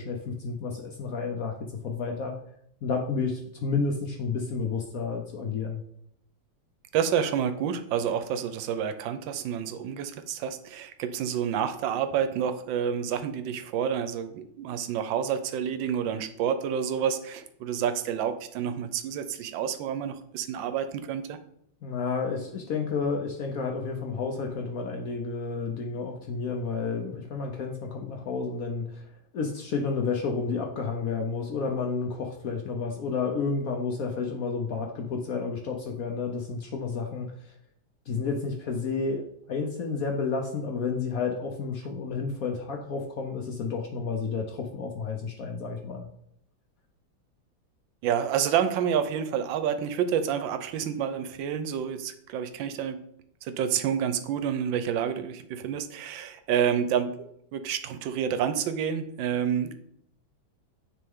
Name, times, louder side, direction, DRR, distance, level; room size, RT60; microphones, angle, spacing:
voice 1, 0.0-2.3 2.8-5.8 21.8-37.5 38.1-46.0, left 4 dB, 65° left, 2 dB, 0.9 m, -31 dB
voice 2, 6.9-21.4 48.0-53.0 53.4-59.7, right 8 dB, 80° right, 10 dB, 1.3 m, -29 dB
9.4 x 3.4 x 3.6 m, 0.71 s
omnidirectional pair, 2.1 m